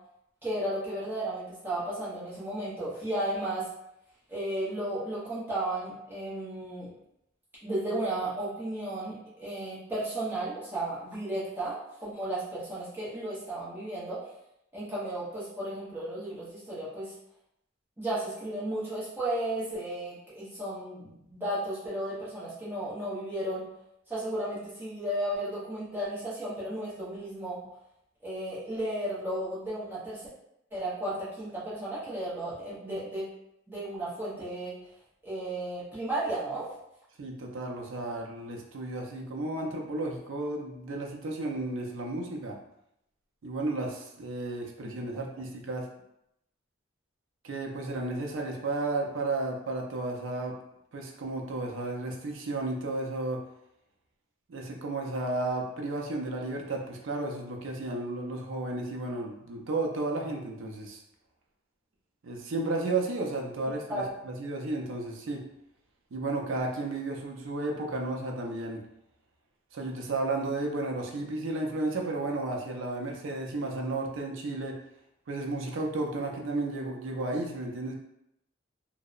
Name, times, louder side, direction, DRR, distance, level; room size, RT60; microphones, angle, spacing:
voice 1, 0.4-3.7 4.3-6.9 7.6-14.2 14.7-17.1 18.0-23.6 24.1-27.6 28.2-30.3 30.7-33.3 33.7-34.7 35.2-36.7 63.9-64.1, right 1 dB, 10° right, -10 dB, 0.7 m, -34 dB
voice 2, 37.2-42.6 43.4-45.9 47.4-50.6 50.9-53.4 54.5-61.0 62.2-65.4 66.1-68.8 69.7-74.8 75.3-77.9, right 2 dB, 85° right, 1 dB, 0.5 m, -33 dB
2.7 x 2.0 x 2.3 m, 0.80 s
head